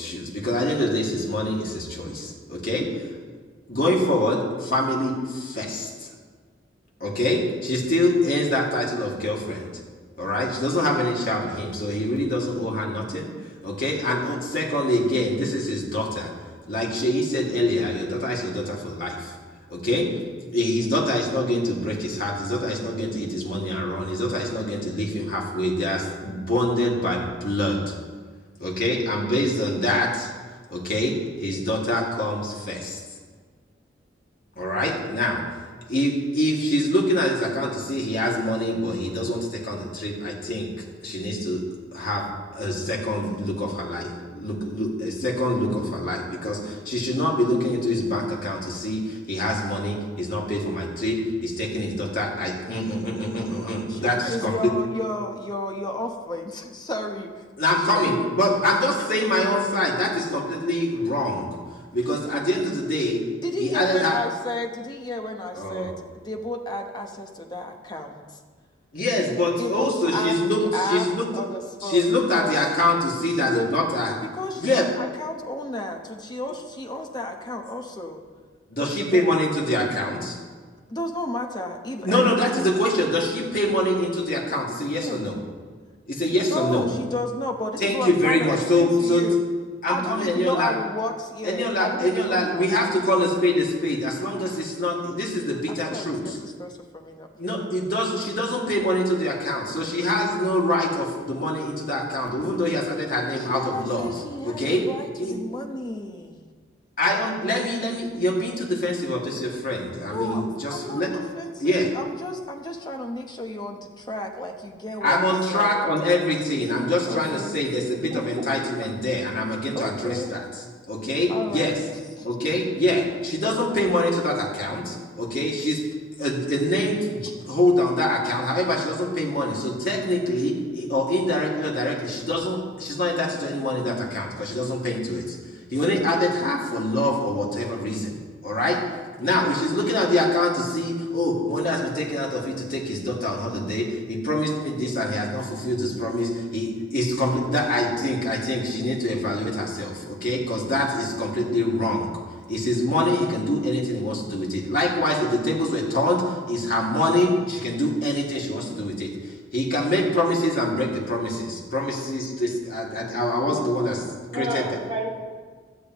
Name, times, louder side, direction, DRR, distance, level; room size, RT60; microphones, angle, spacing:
voice 1, 0.0-2.9 3.7-6.1 7.0-9.7 10.2-13.3 13.6-16.3 16.7-19.3 19.7-20.1 20.5-27.9 28.6-30.3 30.7-33.0 34.6-35.4 35.9-40.7 41.0-54.7 57.6-61.5 61.9-63.2 63.6-64.2 65.5-65.9 68.9-71.3 71.8-74.1 74.6-74.9 78.7-80.4 82.0-85.4 86.1-86.9 87.8-89.3 89.8-90.7 91.4-96.4 97.4-104.1 104.4-104.8 105.2-105.4 107.0-111.1 111.6-111.9 115.0-120.4 120.9-121.7 122.2-125.8 126.2-135.4 135.7-138.2 138.4-138.8 139.2-152.2 152.5-164.0 164.3-164.7, left 1 dB, 50° left, -2 dB, 2.4 m, -25 dB
voice 2, 53.9-57.4 57.9-58.4 59.0-59.1 63.4-68.2 69.6-71.1 71.3-72.0 72.3-72.6 73.4-73.7 74.2-78.2 78.8-79.4 80.9-82.7 85.0-85.4 86.5-89.4 89.9-93.0 94.4-94.6 95.7-97.3 103.4-106.5 110.1-115.8 116.3-116.4 117.1-117.6 119.7-120.3 121.3-122.3, left 1 dB, 25° left, 3 dB, 1.0 m, -32 dB
voice 3, 118.1-118.4 163.4-165.2, equal, 35° right, -3 dB, 2.1 m, -31 dB
17.0 x 12.0 x 3.1 m, 1.5 s
head